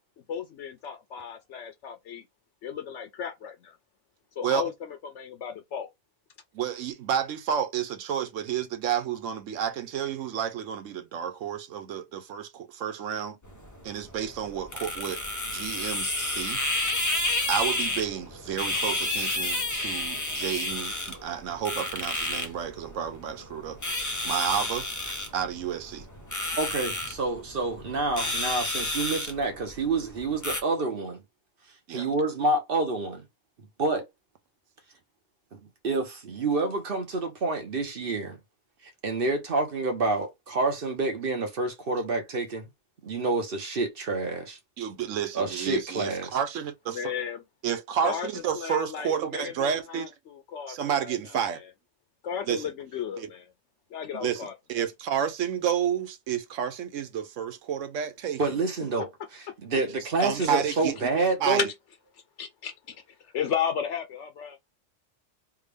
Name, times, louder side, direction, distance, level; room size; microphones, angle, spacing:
voice 1, 0.3-2.3 2.6-3.8 4.4-5.9 46.9-47.4 48.0-48.3 48.5-51.1 52.2-53.5 53.9-54.5 60.4-60.8 62.4-63.0 63.2-64.6, left 8 dB, 70° left, 0.9 m, -34 dB
voice 2, 6.5-13.4 13.8-16.6 17.5-24.9 25.3-26.1 31.9-32.1 44.8-47.0 47.6-50.1 50.7-51.6 52.4-52.6 53.2-53.3 54.2-58.4 60.2-60.9 61.4-61.6, right 8 dB, 85° right, 1.1 m, -30 dB
sound 1, 13.4-30.6, left 2 dB, 20° left, 0.5 m, -31 dB
voice 3, 26.6-31.2 31.9-33.2 33.8-34.0 35.5-35.6 35.8-38.4 39.0-42.7 43.0-44.6 45.3-46.4 54.1-54.2 58.4-59.1 59.6-61.7, right 3 dB, 50° right, 1.1 m, -28 dB
3.6 x 2.3 x 3.3 m
omnidirectional pair, 1.3 m